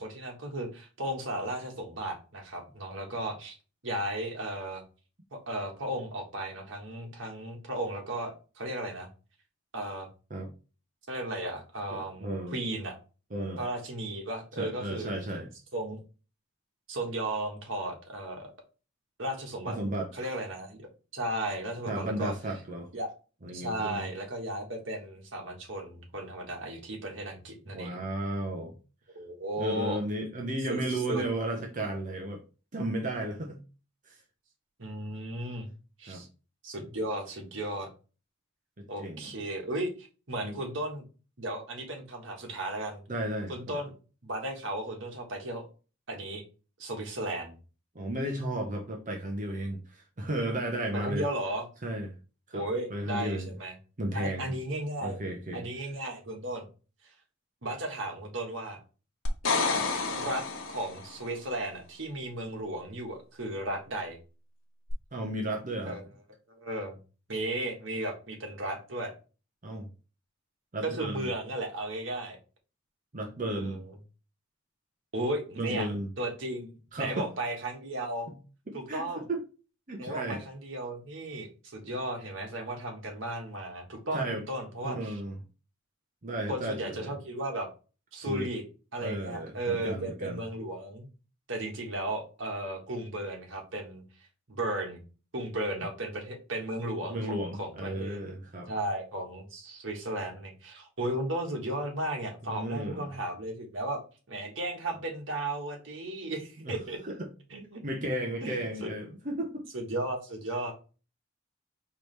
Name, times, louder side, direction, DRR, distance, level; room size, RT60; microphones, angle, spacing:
voice 1, 0.0-3.6 3.8-4.8 5.3-9.1 9.7-10.1 11.1-13.0 13.6-15.1 15.7-16.0 16.9-18.5 19.2-19.8 20.1-20.8 21.1-22.3 22.9-23.1 23.5-28.0 29.1-30.0 30.7-30.8 31.1-31.2 34.8-35.7 36.0-36.3 36.6-37.9 38.9-41.0 41.4-43.0 43.5-43.9 44.2-45.7 46.1-46.4 46.8-47.6 50.9-51.6 52.5-53.7 54.1-55.2 55.5-56.7 57.6-58.8 60.2-64.2 65.9-66.0 66.5-67.0 67.3-69.1 70.8-72.4 73.5-73.8 75.1-75.9 76.2-78.3 78.7-79.3 80.0-85.2 86.5-87.7 88.1-88.6 88.9-91.1 91.5-94.0 94.5-95.0 95.3-98.2 98.7-104.0 104.3-107.0 107.5-107.8 108.4-108.9 109.7-110.7, right 1 dB, 65° right, 1 dB, 1.5 m, -35 dB
voice 2, 11.9-12.6 13.3-13.6 14.6-15.5 19.7-20.3 21.9-22.9 23.4-24.1 27.7-28.7 29.6-32.4 32.7-33.6 34.1-34.2 36.1-36.2 38.8-39.4 40.4-40.6 43.1-43.8 47.9-51.3 51.8-52.2 52.5-52.6 52.9-53.5 54.0-54.5 55.0-55.6 65.1-66.0 69.6-69.9 70.7-71.3 73.1-73.8 75.6-76.1 76.9-77.3 78.3-78.4 78.7-79.4 79.9-80.4 84.1-84.4 84.8-85.4 86.2-87.1 88.2-88.5 89.0-90.4 97.1-98.7 102.5-103.1 106.6-106.8 107.0-107.3 107.8-109.6, right 1 dB, 40° right, 1 dB, 0.9 m, -34 dB
sound 1, 59.3-61.2 64.9-65.0, left 4 dB, 85° left, 1.1 m, -30 dB
4.8 x 3.2 x 3.3 m, 0.33 s
head